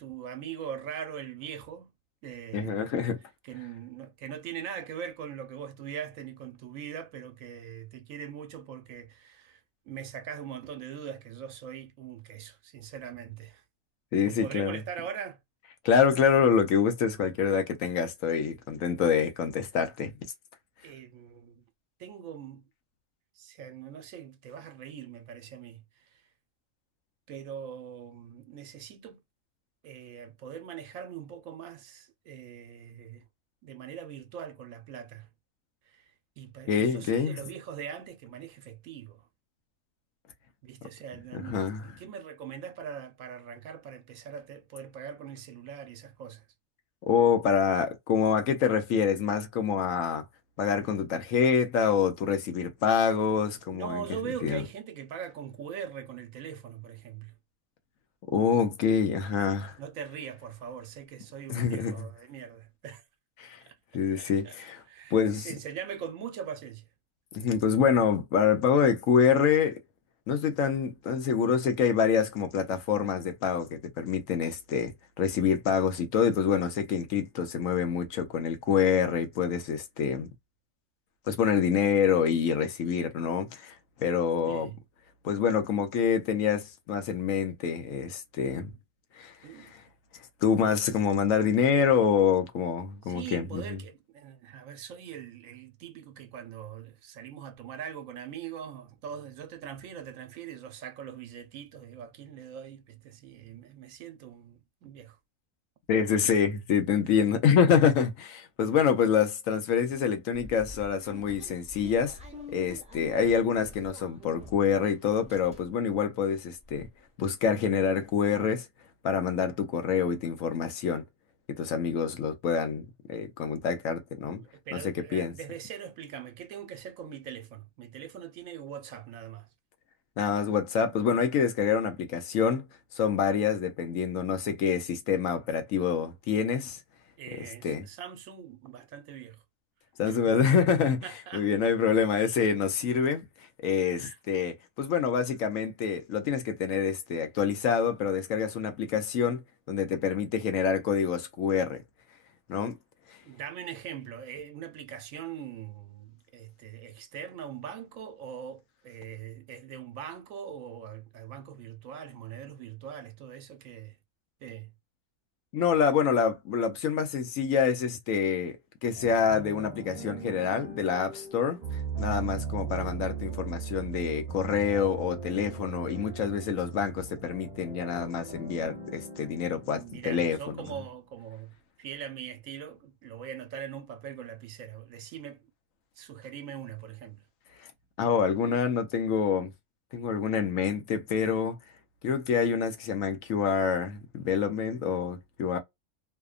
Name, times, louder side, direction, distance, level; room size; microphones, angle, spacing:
voice 1, 0.0-1.9 2.2-2.9 3.4-9.6 9.9-13.6 14.3-15.4 20.8-21.6 22.0-22.7 23.4-26.2 27.3-29.2 29.8-33.3 33.6-35.3 35.9-36.1 36.4-39.3 40.6-41.7 42.0-46.5 53.7-57.4 59.8-63.0 63.7-63.8 64.2-64.6 64.9-65.2 65.4-66.9 84.5-84.8 89.4-89.7 90.5-90.8 93.0-105.2 107.0-107.2 124.4-129.5 137.2-139.4 140.1-140.3 141.0-141.7 144.0-144.2 153.2-164.0 164.4-164.7 179.7-185.5 186.0-187.2, right 8 dB, 75° right, 1.0 m, -41 dB
voice 2, 2.5-3.2 14.1-14.8 15.8-20.1 36.7-37.4 41.3-41.8 47.1-50.2 50.6-54.0 54.4-54.6 58.3-59.8 61.5-62.0 63.4-63.6 63.9-64.8 65.1-65.5 67.3-69.8 70.3-80.3 81.3-84.7 85.2-88.7 89.2-89.3 90.4-93.8 105.9-112.2 112.5-116.9 117.2-118.7 119.0-121.0 121.5-124.4 124.7-125.3 130.2-132.7 132.9-136.8 137.4-137.9 140.0-141.1 141.3-143.3 143.6-149.4 149.7-151.8 152.5-152.8 153.1-153.2 165.5-180.6 188.0-189.5 189.9-191.6 192.0-195.6, left 7 dB, 75° left, 1.0 m, -26 dB
sound 1, 110.3-114.8 115.1-115.9 116.3-116.4 116.6-116.8, left 1 dB, 10° right, 0.4 m, -46 dB
sound 2, 169.0-180.7, right 5 dB, 35° right, 1.0 m, -38 dB
2.7 x 2.1 x 2.3 m
omnidirectional pair, 1.4 m